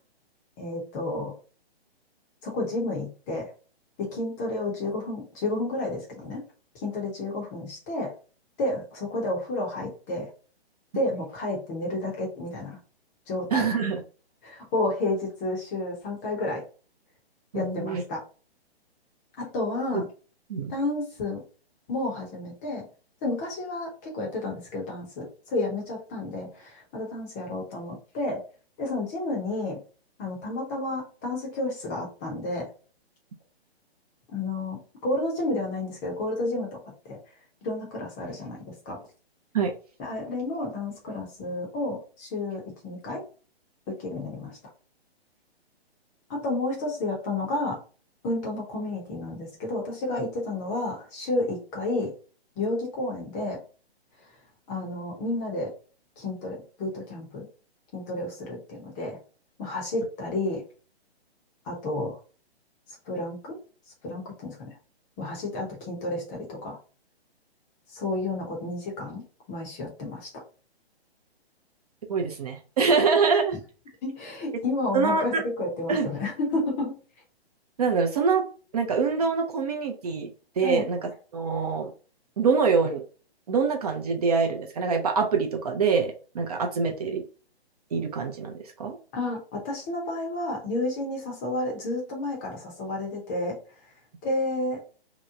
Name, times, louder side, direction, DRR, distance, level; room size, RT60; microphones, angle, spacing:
voice 1, 0.6-1.3 2.4-3.5 4.0-6.4 6.7-8.1 8.6-10.3 10.9-12.8 13.3-13.7 14.4-16.6 17.5-18.2 19.4-20.0 20.7-21.4 21.9-22.9 23.2-28.4 28.8-29.8 30.2-32.7 34.3-36.8 37.1-37.2 37.6-39.0 40.0-43.2 43.9-44.6 46.3-47.8 48.2-52.1 52.6-53.6 54.7-55.7 56.2-57.5 57.9-59.2 59.6-60.6 61.6-62.2 63.1-63.5 64.0-64.7 65.2-66.8 67.9-70.3 74.0-77.0 80.6-80.9 89.1-93.6 94.2-94.8, left 2 dB, 15° left, -1 dB, 0.6 m, -31 dB
voice 2, 13.5-14.0 17.5-18.0 19.9-20.0 20.5-20.7 39.5-39.7 72.1-73.6 74.9-75.4 75.9-76.1 77.8-78.5 78.7-80.3 80.6-81.9 82.4-83.0 83.5-87.2 87.9-89.0, right 5 dB, 40° right, 3 dB, 0.5 m, -25 dB
2.9 x 2.0 x 3.5 m, 0.38 s
hypercardioid pair, 145°, 32 cm